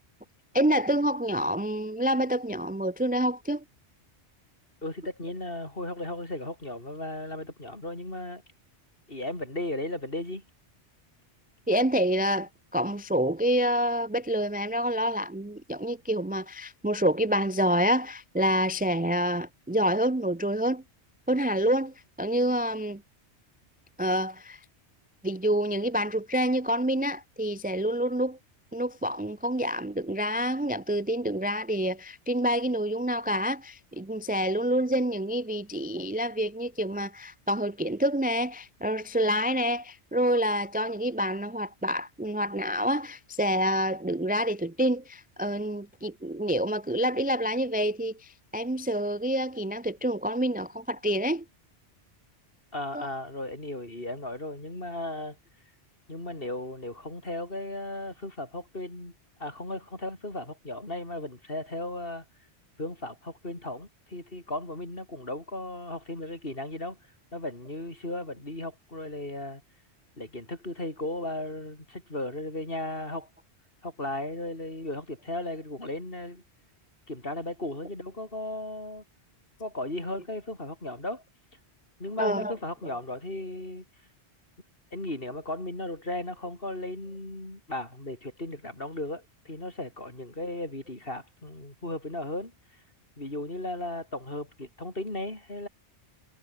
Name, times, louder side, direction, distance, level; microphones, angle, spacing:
voice 1, 0.5-3.6 11.7-20.8 21.3-23.0 24.0-24.6 25.2-28.4 28.7-51.4 52.9-53.1 82.2-82.5, equal, 15° right, 0.3 m, -27 dB
voice 2, 4.8-8.4 9.1-10.4 52.7-55.4 56.1-59.1 59.4-62.2 62.8-67.0 67.3-69.6 70.2-73.3 73.8-76.4 77.1-79.0 79.6-81.2 82.0-83.8 84.9-92.5 93.2-95.7, left 1 dB, 55° left, 5.9 m, -36 dB
omnidirectional pair, 1.1 m